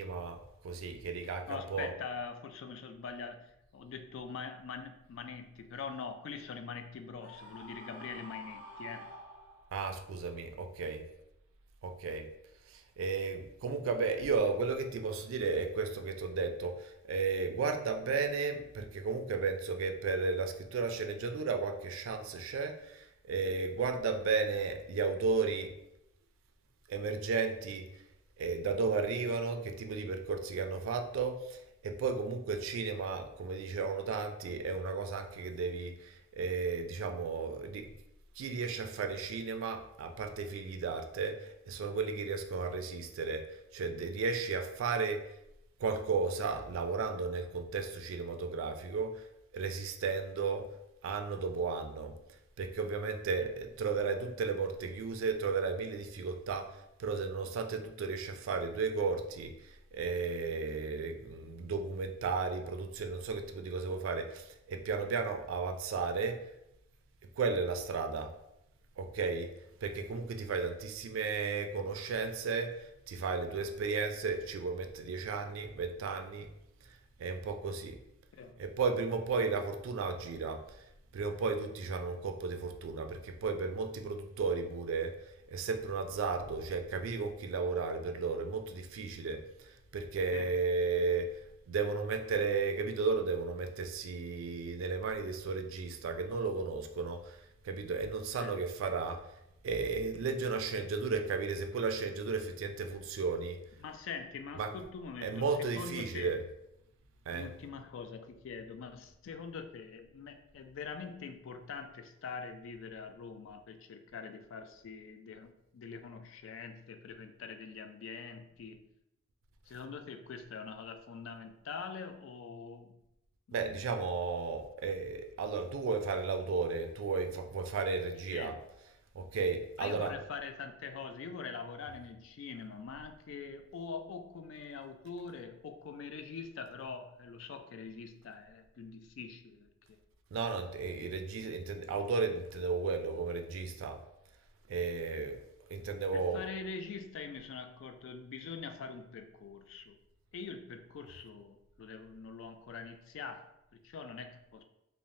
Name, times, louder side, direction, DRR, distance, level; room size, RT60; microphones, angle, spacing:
voice 1, 0.0-1.9 9.7-11.0 11.8-12.3 12.7-25.7 26.9-27.9 28.4-37.9 38.4-45.2 45.8-49.2 49.5-50.7 51.0-52.1 52.6-66.4 67.4-68.3 69.0-69.5 69.8-76.5 76.8-78.0 78.6-80.8 81.1-85.1 85.5-91.3 91.7-97.4 97.6-99.2 99.6-103.6 104.6-104.7 105.2-106.4 107.3-107.5 123.5-128.5 129.1-130.1 140.3-144.0 144.7-145.4 145.7-146.4, right 4 dB, 80° right, 7 dB, 0.3 m, -34 dB
voice 2, 1.5-9.1 53.4-53.5 78.4-78.6 90.3-90.5 98.4-98.6 103.8-105.5 105.8-106.4 107.3-118.8 119.7-123.0 123.5-123.9 128.3-128.6 129.8-140.0 146.1-150.0 150.3-154.6, left 5 dB, 70° left, 7 dB, 0.3 m, -44 dB
Screaming, 7.2-9.9, left 1 dB, 45° left, 1.1 m, -49 dB
3.1 x 2.0 x 2.6 m, 0.83 s
head